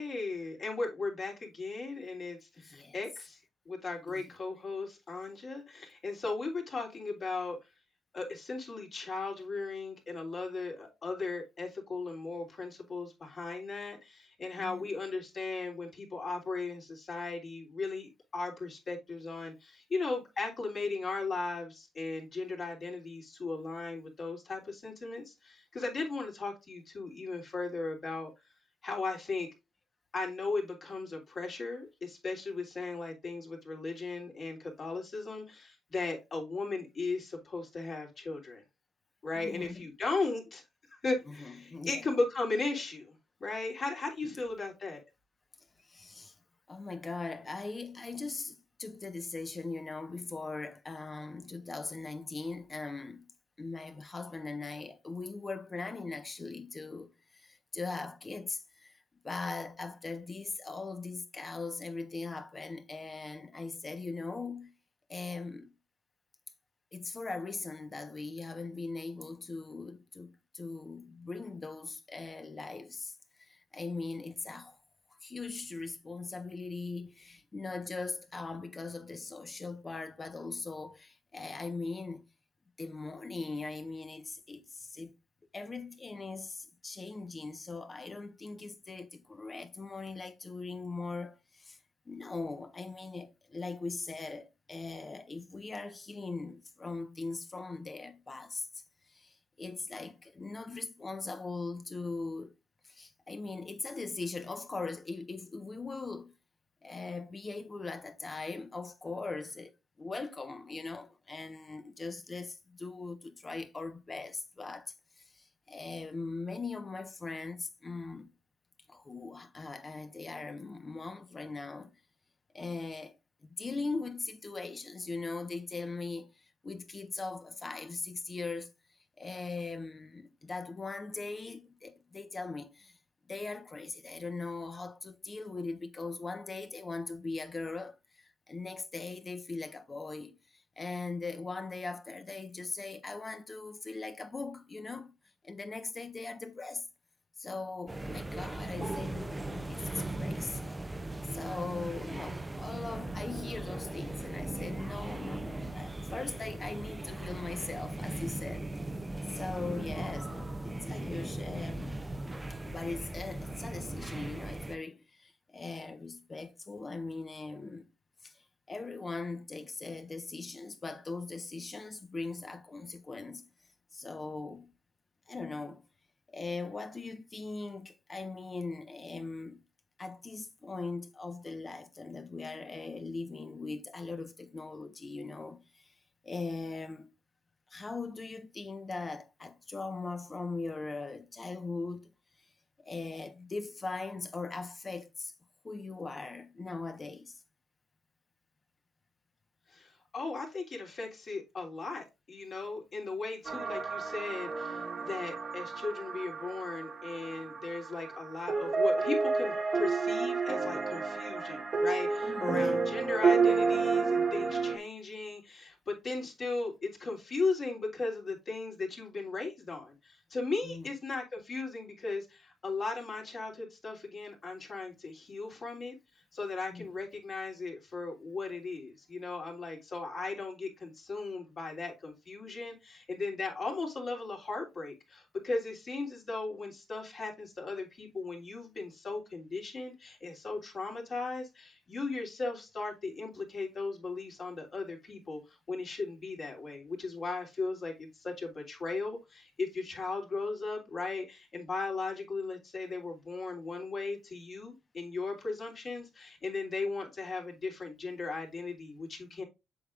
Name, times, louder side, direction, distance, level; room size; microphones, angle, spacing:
voice 1, 0.0-3.4 3.7-7.6 8.1-28.3 28.8-29.5 30.1-38.6 39.2-40.6 41.0-43.1 43.4-45.0 199.7-225.9 226.3-259.4, left 3 dB, 45° left, 3.2 m, -37 dB
voice 2, 2.6-3.0 4.1-4.3 14.6-15.0 39.3-39.9 41.2-42.2 44.2-44.4 45.9-46.3 46.7-53.3 53.6-58.9 59.2-64.7 65.1-65.7 66.9-74.8 75.2-82.2 82.8-85.1 85.5-91.8 92.1-98.7 99.1-102.5 102.8-106.3 106.8-109.7 110.0-118.3 118.9-121.9 122.5-123.2 123.4-126.3 126.6-128.7 129.2-133.0 133.3-145.1 145.4-146.9 147.4-150.8 151.3-158.6 159.3-162.0 162.6-167.9 168.2-168.3 168.7-173.5 173.9-174.7 175.3-175.8 176.3-179.6 180.0-185.9 186.2-187.1 187.7-192.1 192.8-195.3 195.6-197.4 212.2-212.8 220.6-220.9 226.7-226.9 259.3-259.4, left 3 dB, 30° left, 1.1 m, -40 dB
sound 1, 147.9-164.8, right 2 dB, 15° right, 0.7 m, -38 dB
sound 2, 203.4-214.8, right 4 dB, 40° right, 1.4 m, -30 dB
7.7 x 6.8 x 2.5 m
cardioid pair, 90°, 0 cm